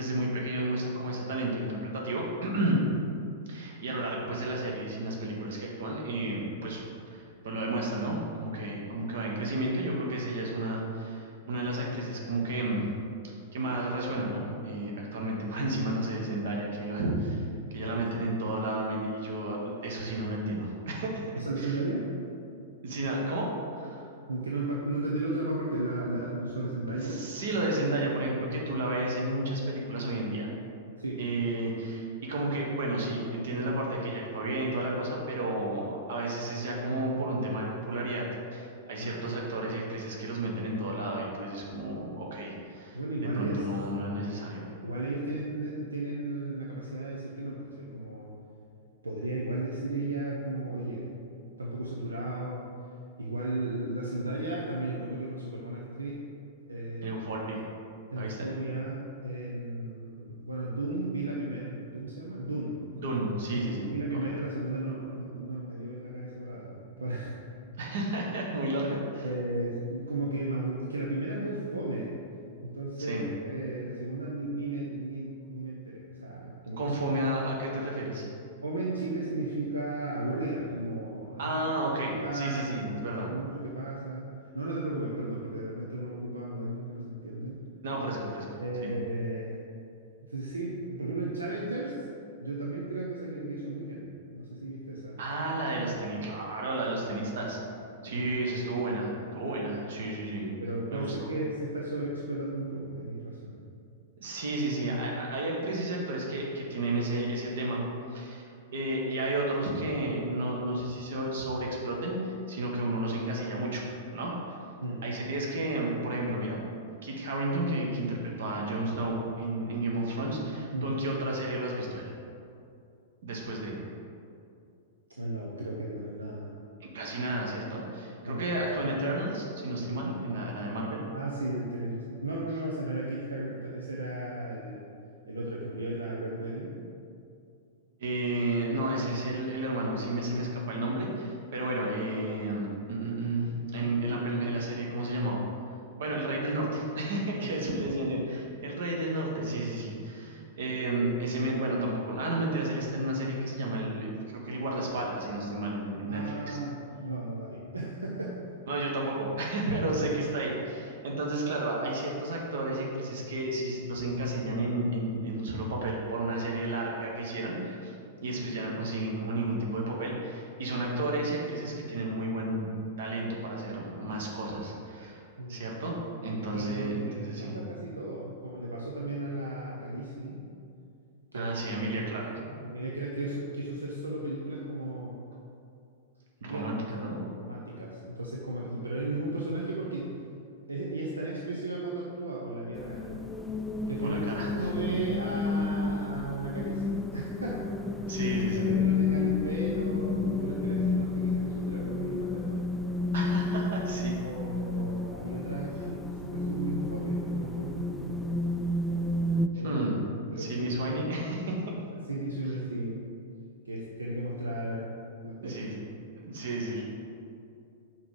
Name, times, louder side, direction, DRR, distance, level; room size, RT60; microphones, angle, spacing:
voice 1, 0.0-2.8 3.5-12.9 13.5-17.4 17.7-21.3 21.6-21.8 22.8-24.0 27.0-30.5 31.2-44.7 57.0-57.6 58.2-58.5 63.0-63.9 64.1-64.3 67.8-69.3 73.0-73.3 76.8-78.3 81.4-83.3 87.8-88.5 88.8-88.9 95.2-97.6 98.0-100.5 100.9-101.3 104.2-107.8 108.1-108.5 108.7-112.2 112.5-113.8 114.1-114.6 115.0-116.6 117.0-122.1 123.2-123.7 126.8-131.0 138.0-145.4 146.0-154.1 154.4-156.6 158.7-167.9 168.2-172.7 173.0-175.2 175.5-175.9 176.2-177.6 181.3-182.6 186.4-187.2 194.0-194.7 198.1-198.7 203.1-204.1 209.6-210.0 210.4-211.6 215.4-215.7 216.2-216.8, right 1 dB, 60° right, -2 dB, 1.3 m, -32 dB
voice 2, 21.3-22.0 24.3-27.3 31.0-31.2 39.0-39.5 42.9-43.7 44.8-48.3 49.0-51.1 51.6-52.7 53.2-56.3 56.7-57.2 58.1-62.8 63.5-67.3 69.2-72.1 72.6-76.9 78.6-81.6 82.0-87.6 88.6-89.6 90.2-92.1 92.4-95.2 98.0-98.3 100.4-103.6 114.8-115.1 120.7-121.0 125.2-126.5 128.3-128.5 131.1-134.9 135.3-136.7 143.8-144.6 147.4-147.7 156.1-158.4 168.3-168.4 175.4-175.6 176.5-180.4 181.3-181.5 182.0-182.1 182.6-185.1 186.5-186.6 187.0-190.1 190.7-193.2 193.9-197.7 198.2-198.4 198.6-202.7 204.2-208.5 209.5-209.8 210.3-210.8 212.1-213.0 213.6-215.0 215.2-215.6, right 2 dB, 75° right, -3 dB, 0.7 m, -35 dB
sound 1, 192.7-209.5, left 3 dB, 10° left, 0.3 m, -31 dB
5.8 x 4.3 x 5.0 m, 2.5 s
figure-of-eight pair, 100°, 0 cm